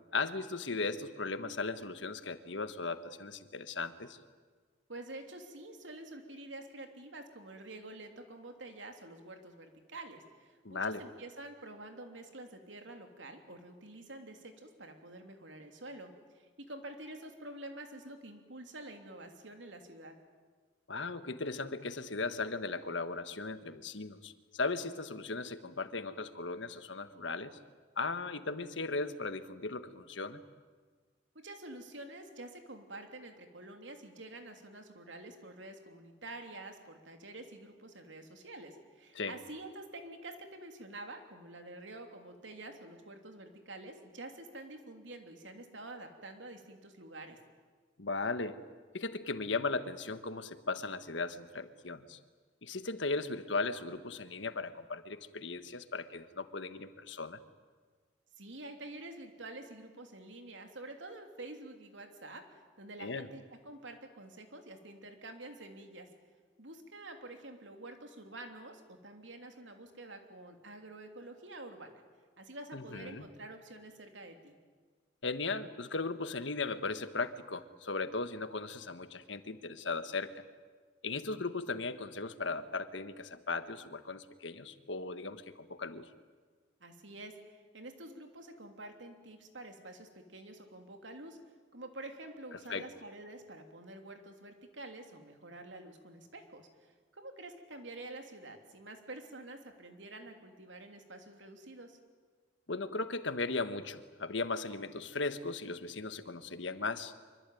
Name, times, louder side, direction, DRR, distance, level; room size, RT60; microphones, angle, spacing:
voice 1, 0.1-4.2 10.6-11.0 20.9-27.6 28.0-30.4 39.1-39.3 48.0-48.6 48.9-52.2 52.6-57.4 63.0-63.3 72.7-73.3 75.2-80.4 81.0-86.1 92.7-92.9 102.7-107.1, left 3 dB, 80° left, 10 dB, 1.5 m, -37 dB
voice 2, 4.9-20.1 31.3-47.4 58.4-66.1 66.6-71.9 72.4-74.5 86.8-91.4 91.7-102.0, right 2 dB, 80° right, 5 dB, 3.2 m, -48 dB
25.0 x 24.0 x 9.3 m, 1.5 s
head